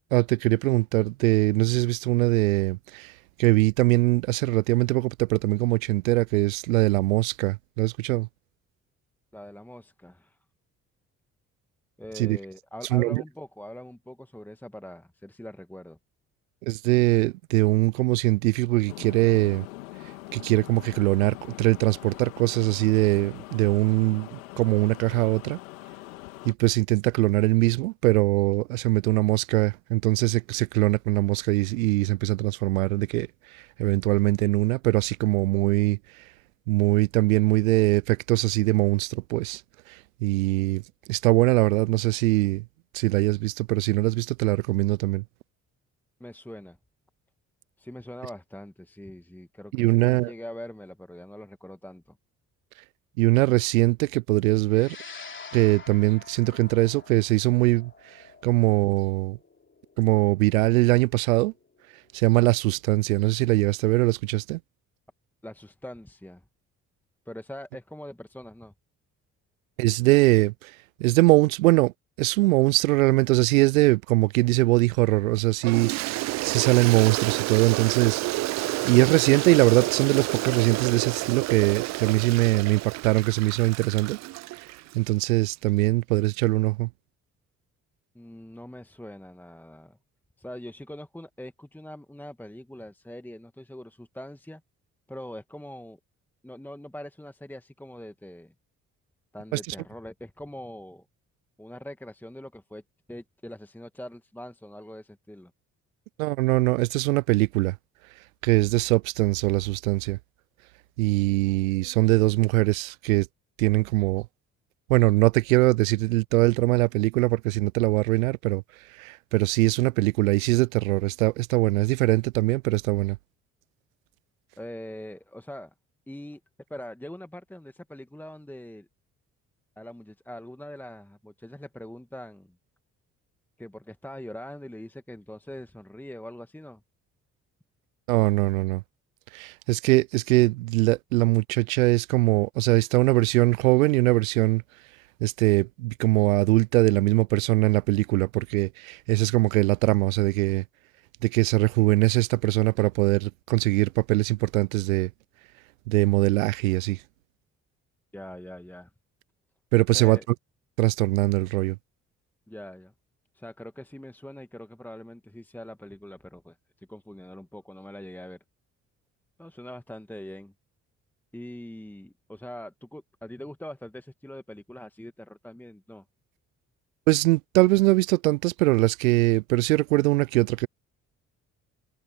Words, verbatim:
Ah, te quería preguntar de, no sé si has visto una de que vi también hace relativamente poco, pero también como ochentera, que es la de la mosca. ¿La has escuchado? La de la mosca. Sí, de- Eh, há- es un háblame nombre, un poco, háblame un poco sobre esa para ver si la recuerdo. es de, de un como científico que quiere, que quiere como que clonar, transportar cosas así de, de un, como una caja a otra. Y pues intenta clonar el mismo, pero se mete una mosca, entonces se, se clona con la mosca y, y se empieza a transformar de que eventualmente en una, pero así como muy, muy también muy de efectos así de monstruo, pues. Y está buena, la verdad, no sé si, si la hayas visto, pero si no la has visto te la recomiendo también. Me suena, sí me suena bastante, sí, sí, creo Y que sí una, llegué a vérmela, pero ya no la recuerdo tanto. y una reciente que podrías ver, que también siento que entra eso, que se hizo muy como, como viral el año pasado. Se llama La Sustancia. No sé si la llegaste a ver o la escuchaste. La sustancia, pero esa es como de personas, ¿no? Es de, es de monstruo. Bueno, es un monstruo realmente. O sea, sí es de, como quien dice, body horror. O sea, sí, sí salen monstruos y todo. Entonces, y es reciente y la verdad son de las pocas recientes de ese estilo que, que a mí sí me, me impactaron, que se me hizo interesante. Entonces, también podrías echarle un ojo. Mm, No me suena nada. O sea, yo sí conozco una, escucho una, una película, serie, no estoy seguro, sustancia, pero es como, no, no, no parece una serie así como de, te- tan de Este es un- terror, es es como una recreación de lo que fue eh, el asesino Charles Manson o algo de ese estilo. no, no, no. Esta es una película que es de Substance o La Sustancia. Y son de dos mujeres que tienen como... Bueno, no te quiero decir el- todo el trama de la película porque si no te la voy a arruinar, pero, pero sí es una película y sí es de terror. Está, está buena. Es diferente también, pero está buena. Eh, o sea, y espera, llega una parte donde esa película donde a la muchacha, a alguna de las muchachas le preguntan que por qué estaba llorando y le dice que entonces sonríe o algo así, ¿no? No, no, no, no. Es que, es que la, la muchacha es como, o sea, está una versión joven y una versión, este, como adulta de la misma persona en la película, porque esa es como que la trama, o sea, de que, de que se rejuvenece esta persona para poder conseguir papeles importantes de, de modelaje y así. Ya, ya, ya. Pero pues se va Eh, tra- trastornando el rollo. ya, ya. O sea, creo que sí me suena y creo que probablemente sí sea la película, pero pues estoy confundiéndola un poco, no me la llegué a ver. No, suena bastante bien. Y, o sea, tú, cu- a ti te gusta bastante ese estilo de películas así de terror también, ¿no? Pues n- tal vez no he visto tantas, pero las que, pero sí recuerdo una que otra que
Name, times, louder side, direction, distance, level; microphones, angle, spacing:
voice 1, 0.1-8.3 12.1-12.4 12.9-13.2 16.6-19.7 20.3-25.6 26.4-36.2 36.7-39.6 39.9-40.8 41.1-42.6 42.9-45.2 49.7-50.3 53.2-55.0 55.5-59.4 60.0-61.5 62.1-64.6 69.8-71.9 72.2-78.2 78.8-84.2 84.6-86.9 99.5-99.6 106.2-107.8 108.4-110.2 111.0-113.3 113.6-114.3 114.9-118.6 118.9-123.2 138.1-138.8 139.3-144.6 145.2-150.6 151.2-155.1 155.9-157.0 159.7-160.2 160.8-161.8 177.1-180.7, right 21 dB, 80° right, 0.7 m, -22 dB
voice 2, 9.3-10.4 12.0-16.0 46.2-46.8 47.8-52.2 65.4-66.4 67.3-68.7 88.2-90.0 90.4-94.6 95.1-96.0 96.4-98.5 99.3-101.1 101.6-102.8 103.1-105.5 124.6-125.7 126.1-126.4 126.7-128.9 129.8-132.6 133.6-136.8 158.1-158.9 159.9-160.3 162.5-162.9 163.3-168.4 169.4-170.5 171.3-176.0, left 1 dB, 5° left, 1.8 m, -42 dB
sound 1, 18.9-26.5, left 19 dB, 80° left, 3.2 m, -43 dB
sound 2, 54.7-63.3, left 4 dB, 30° left, 3.6 m, -47 dB
Toilet flush, 75.6-85.0, right 18 dB, 45° right, 0.4 m, -30 dB
figure-of-eight pair, 45°, 41 cm